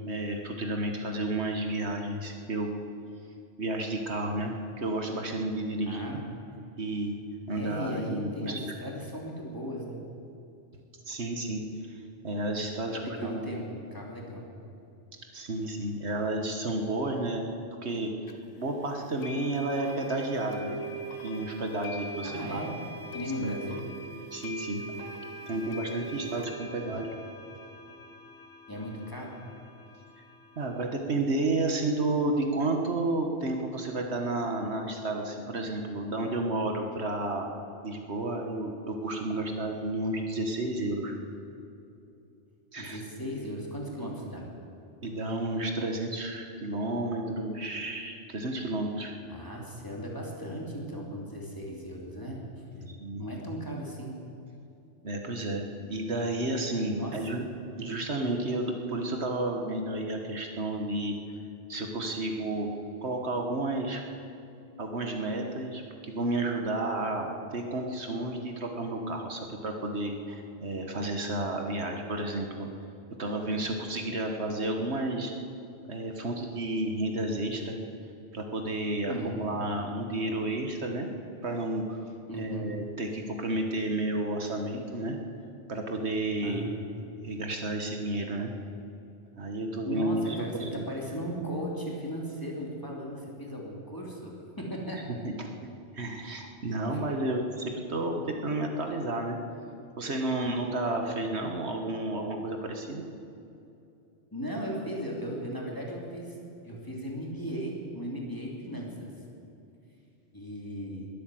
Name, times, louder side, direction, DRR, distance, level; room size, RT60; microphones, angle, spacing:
voice 1, 0.1-2.7 3.6-6.3 6.8-7.1 7.5-8.6 11.1-13.4 15.3-17.5 17.8-20.8 21.2-22.7 23.4-23.5 24.3-24.8 25.5-27.2 30.6-37.5 37.8-41.1 42.7-43.0 45.0-49.1 52.9-53.2 55.0-57.4 57.8-61.2 61.7-62.7 63.0-64.0 64.8-72.7 73.2-75.3 75.9-77.8 78.3-81.1 81.4-82.0 82.3-85.2 85.7-86.7 87.2-88.5 89.4-90.8 94.9-95.5 95.9-99.4 100.0-103.0, right 2 dB, 60° right, 3 dB, 1.6 m, -31 dB
voice 2, 5.8-6.2 7.5-10.0 12.9-13.6 13.9-14.4 22.2-22.7 23.1-23.8 28.7-29.3 42.8-44.5 49.3-52.4 52.7-52.9 53.2-54.1 56.9-57.4 79.1-79.3 82.3-82.7 86.4-86.7 89.8-95.2 101.1-101.2 104.3-106.4 106.6-109.1 110.3-111.1, equal, 15° left, -2 dB, 2.8 m, -37 dB
sound 1, 18.3-18.4 19.2-30.8, right 2 dB, 75° left, 1.3 m, -41 dB
21.0 x 8.5 x 7.7 m, 2.7 s
omnidirectional pair, 1.3 m